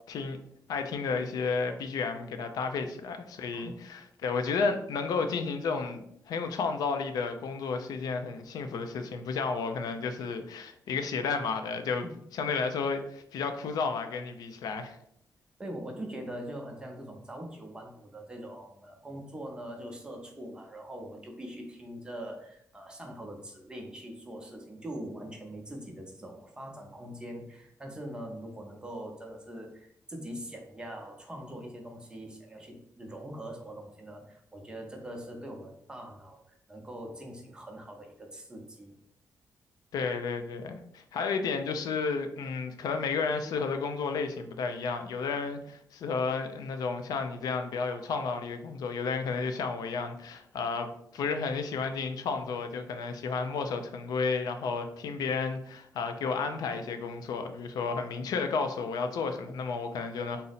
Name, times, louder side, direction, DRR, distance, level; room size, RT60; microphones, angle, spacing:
voice 1, 0.7-12.0 12.4-15.0 39.9-60.4, left 4 dB, 85° left, 7 dB, 0.4 m, -32 dB
voice 2, 15.6-38.9, right 1 dB, 15° right, 1 dB, 0.6 m, -42 dB
3.9 x 2.0 x 4.0 m, 0.71 s
wide cardioid pair, 155°, 6 cm